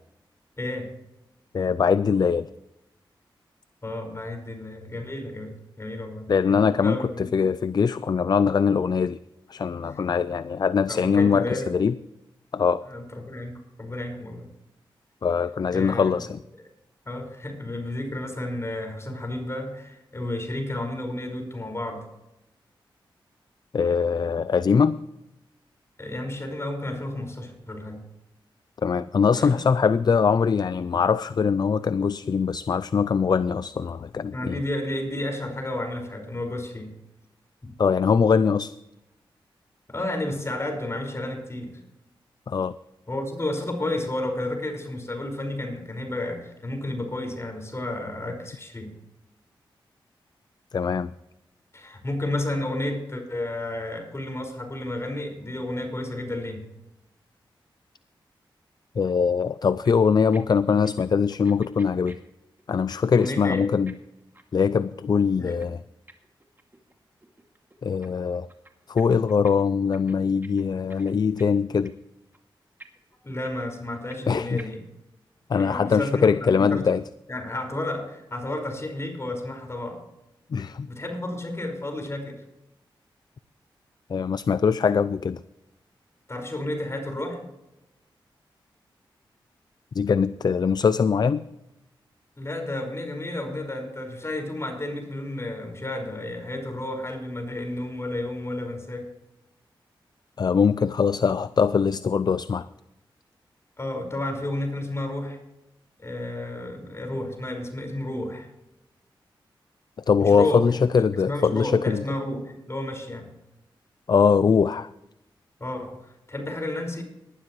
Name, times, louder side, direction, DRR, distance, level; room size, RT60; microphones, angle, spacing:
voice 1, 0.6-0.9 3.8-7.2 9.9-10.0 10.9-11.7 12.9-14.5 15.7-16.2 17.1-22.1 26.0-28.0 29.3-29.5 34.3-36.9 37.6-37.7 39.9-41.8 43.1-48.9 51.7-56.7 63.1-63.6 65.4-65.6 73.2-74.8 75.5-76.8 77.3-80.0 80.9-82.4 86.3-87.4 92.4-99.1 103.8-105.4 106.0-108.5 110.2-113.3 115.6-117.0, left 1 dB, 30° left, 3 dB, 5.3 m, -32 dB
voice 2, 1.5-2.5 6.3-9.2 9.5-11.9 12.5-12.8 15.2-16.4 23.7-25.0 28.8-34.6 37.8-38.7 42.5-42.7 50.7-51.1 59.0-62.2 62.7-63.9 64.5-65.8 67.8-68.5 68.9-71.9 74.3-74.7 75.5-77.0 80.5-80.9 84.1-85.4 89.9-91.4 100.4-102.7 110.1-112.0 114.1-114.9, left 6 dB, 50° left, 16 dB, 0.4 m, -22 dB
sound 1, 59.8-60.4 60.7-63.3 63.5-66.9 67.2-68.1 68.3-69.5 69.8-71.6 71.8-72.0 72.3-72.4 72.8-74.3 74.6-74.7, right 2 dB, 25° right, 2.4 m, -50 dB
19.5 x 12.0 x 3.2 m, 0.90 s
cardioid pair, 60°, 9 cm